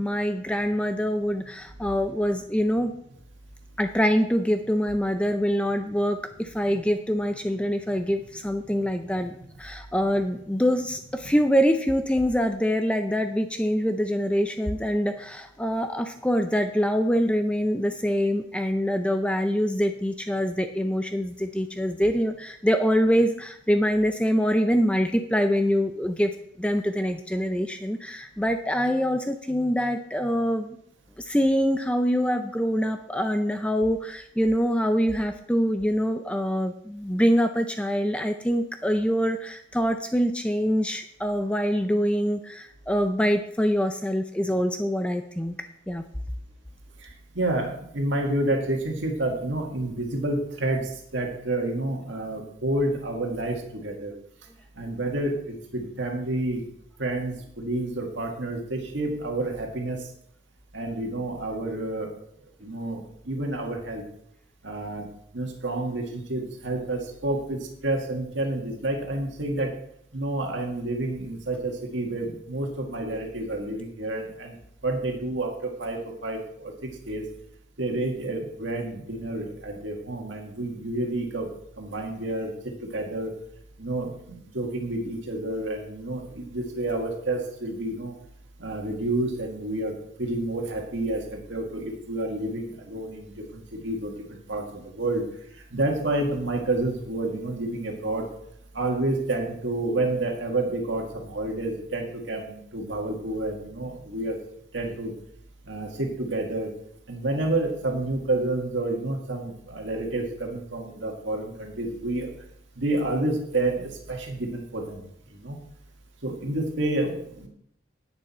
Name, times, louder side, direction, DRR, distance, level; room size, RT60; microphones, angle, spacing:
voice 1, 0.0-2.9 3.8-9.3 9.6-26.3 26.6-30.8 31.2-45.5 45.9-46.0, equal, 5° left, 7 dB, 0.5 m, -24 dB
voice 2, 47.4-54.1 54.8-56.6 57.0-60.1 60.7-62.1 62.6-64.0 64.6-65.1 65.3-69.7 70.1-74.6 74.8-77.2 77.8-81.5 81.8-82.5 82.8-83.3 83.8-88.1 88.6-95.3 95.7-98.3 98.7-104.4 104.7-105.1 105.7-106.7 107.1-112.3 112.8-115.0 115.4-115.6 116.2-117.5, right 2 dB, 70° right, 1 dB, 2.0 m, -29 dB
10.5 x 9.0 x 4.3 m, 0.72 s
head